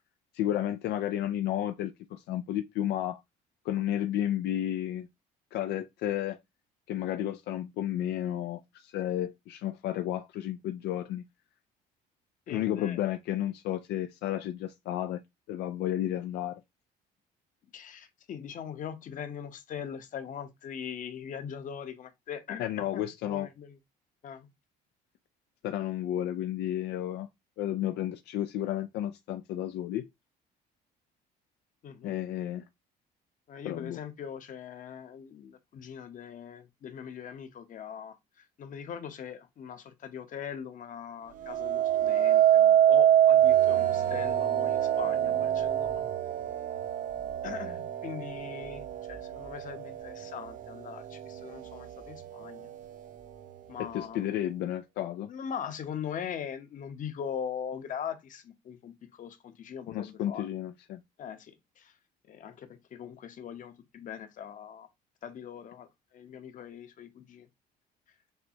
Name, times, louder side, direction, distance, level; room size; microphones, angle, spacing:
voice 1, 0.3-3.2 3.6-5.1 5.5-6.4 6.9-11.2 12.5-15.2 15.5-16.6 22.6-23.5 25.6-27.3 27.6-30.1 32.0-32.6 33.6-34.0 53.8-55.3 59.9-61.0, left 12 dB, 80° left, 0.5 m, -32 dB
voice 2, 12.5-13.0 17.7-23.8 24.2-24.5 31.8-32.1 33.5-46.1 47.4-52.7 53.7-54.2 55.3-60.5 61.2-61.9 62.3-64.9 65.2-67.5, left 8 dB, 50° left, 0.9 m, -41 dB
sound 1, 41.4-50.6 51.1-51.6, right 11 dB, 50° right, 0.5 m, -25 dB
6.7 x 2.2 x 2.8 m
cardioid pair, 110°, 17 cm